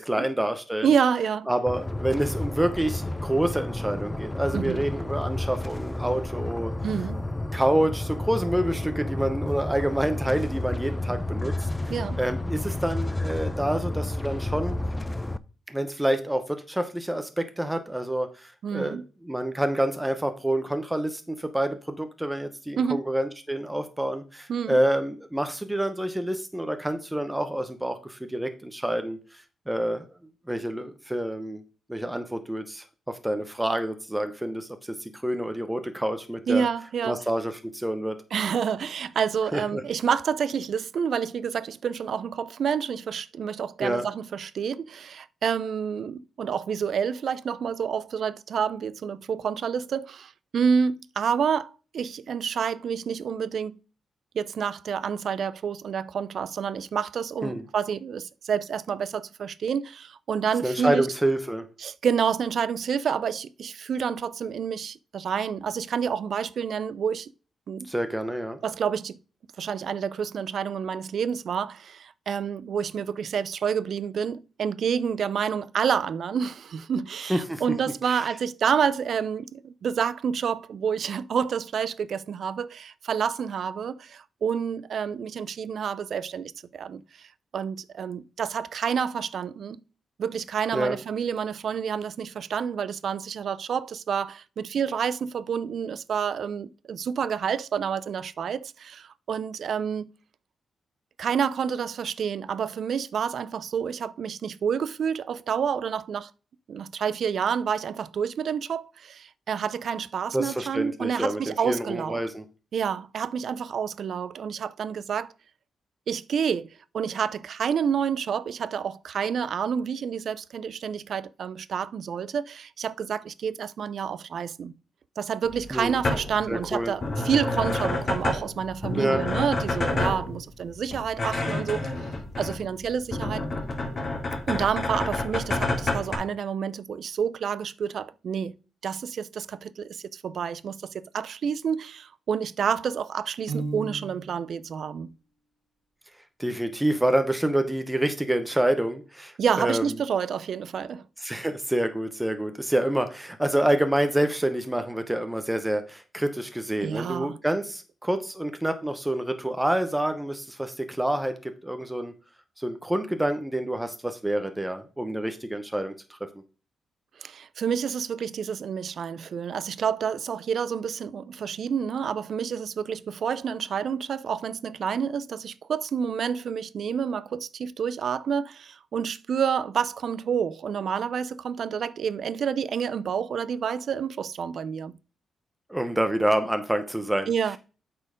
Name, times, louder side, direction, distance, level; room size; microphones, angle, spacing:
voice 1, 0.0-0.9 1.5-6.7 7.5-11.7 12.2-14.8 15.7-19.0 19.2-29.2 29.7-30.0 30.5-31.6 31.9-36.6 37.0-38.2 39.5-39.6 43.8-44.1 57.4-57.6 60.6-61.7 67.9-68.6 77.3-77.8 78.1-78.2 90.7-91.0 110.3-112.4 125.7-126.0 126.5-126.9 128.9-129.2 146.4-149.8 151.2-162.1 162.6-166.2 185.7-187.3, right 1 dB, 10° right, 0.8 m, -27 dB
voice 2, 0.8-1.5 4.5-4.8 6.8-7.2 11.9-12.2 18.6-19.0 22.8-23.0 24.5-24.8 36.5-37.2 38.3-53.8 54.3-61.1 61.8-67.3 67.7-67.9 68.6-69.2 69.6-89.8 90.2-100.1 101.2-106.3 106.7-112.2 112.7-115.3 116.1-124.7 125.2-132.1 132.4-133.5 134.5-138.5 138.8-145.1 149.4-151.0 156.8-157.4 167.2-184.9 187.3-187.6, right 7 dB, 65° right, 0.4 m, -29 dB
sound 1, 1.7-15.4, left 2 dB, 15° left, 0.4 m, -31 dB
sound 2, 125.5-136.2, left 2 dB, 40° left, 2.1 m, -29 dB
Piano, 143.5-144.5, right 3 dB, 85° right, 1.7 m, -33 dB
8.1 x 4.4 x 5.1 m
cardioid pair, 85°, 0 cm